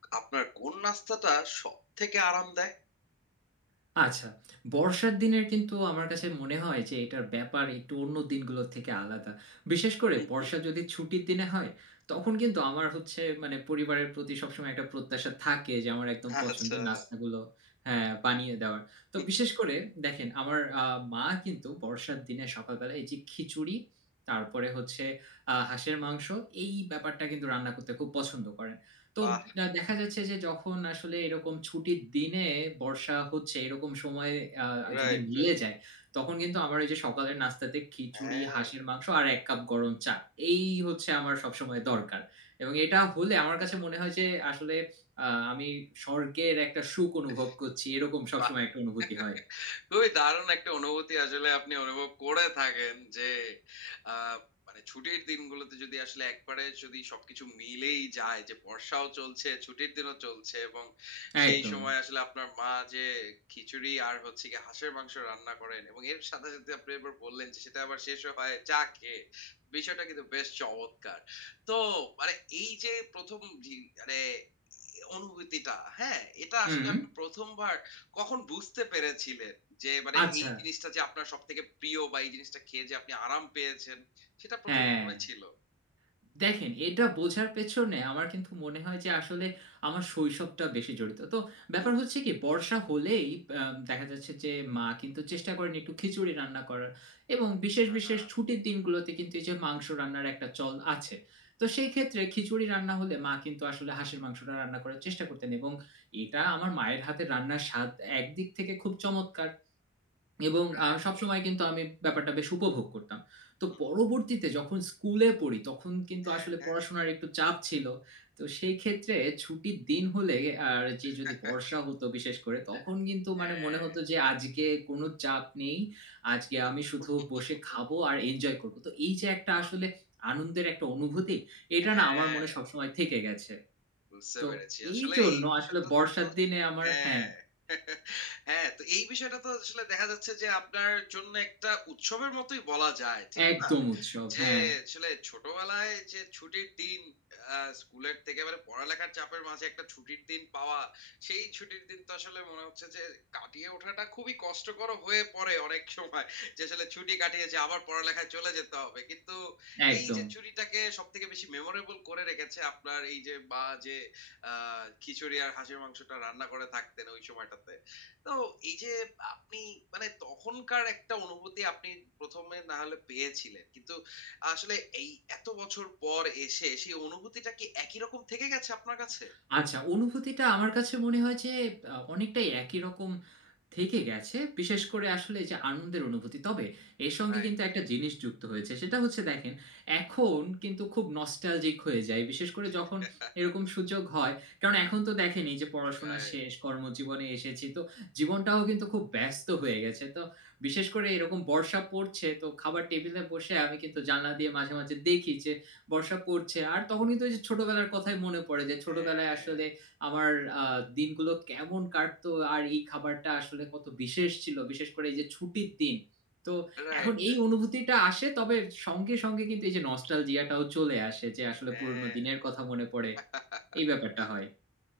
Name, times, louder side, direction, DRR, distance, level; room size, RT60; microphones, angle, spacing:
voice 1, 0.1-2.7 10.1-10.5 16.3-17.0 18.3-18.4 19.2-19.3 29.2-29.4 34.9-35.5 38.1-38.7 48.4-48.5 49.5-54.4 54.9-74.4 74.9-79.5 79.8-85.5 91.8-91.9 97.9-98.3 110.7-111.0 116.2-116.7 121.2-121.9 122.7-122.8 123.4-124.0 129.6-129.7 131.8-132.6 134.1-135.4 136.2-136.3 136.8-137.4 137.7-149.7 150.1-179.3 187.3-187.5 193.2-193.5 195.9-196.4 208.9-209.6 216.8-217.4 221.7-222.3 223.5-223.8 224.2-224.3, left 5 dB, 85° left, 6 dB, 1.1 m, -36 dB
voice 2, 4.0-4.3 4.6-17.5 17.9-23.8 24.3-28.8 29.2-44.9 45.2-49.4 61.3-61.9 76.7-77.0 80.1-80.6 84.7-85.2 86.4-101.2 101.6-105.9 106.1-109.5 110.4-129.9 130.2-133.6 134.4-134.6 134.8-137.3 143.4-144.7 159.8-160.3 179.5-183.3 183.7-193.1 193.4-200.3 200.6-216.0 216.4-223.2 223.7-224.5, right 2 dB, 80° right, 3 dB, 2.0 m, -32 dB
7.5 x 5.1 x 4.4 m, 0.28 s
head